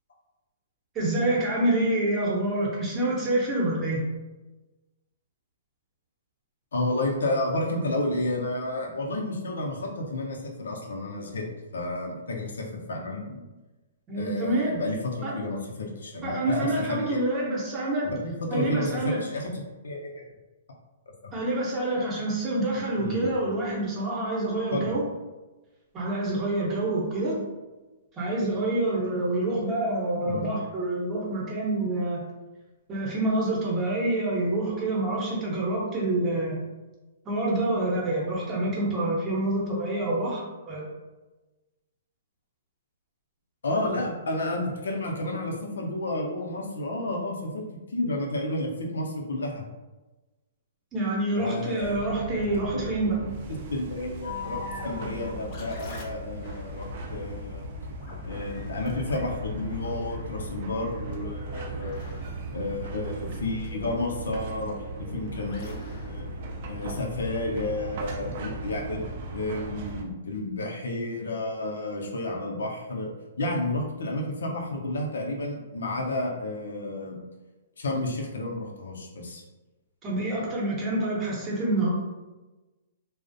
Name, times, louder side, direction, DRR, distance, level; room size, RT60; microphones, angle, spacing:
voice 1, 0.9-4.1 14.1-14.8 15.2-15.3 16.2-18.1 18.5-19.2 21.3-25.0 25.9-27.4 28.2-32.2 32.9-36.7 37.3-40.9 50.9-53.2 80.0-81.9, right 1 dB, 25° right, -4 dB, 0.7 m, -27 dB
voice 2, 6.7-11.5 11.7-13.5 14.1-15.0 15.3-16.6 16.9-17.2 18.0-20.2 21.2-21.4 23.0-23.3 24.7-24.9 30.2-30.5 43.6-49.6 51.4-52.0 52.4-52.9 53.5-54.6 54.8-57.7 58.2-62.1 62.5-64.8 65.1-66.3 66.7-69.0 69.3-73.1 73.4-77.2 77.8-79.4, left 2 dB, 85° left, -1 dB, 0.5 m, -31 dB
sound 1, 51.8-70.0, right 1 dB, 50° right, 0.4 m, -37 dB
sound 2, 54.2-67.3, left 4 dB, 40° left, 0.6 m, -44 dB
2.4 x 2.0 x 2.5 m, 1.1 s
hypercardioid pair, 140°, 0 cm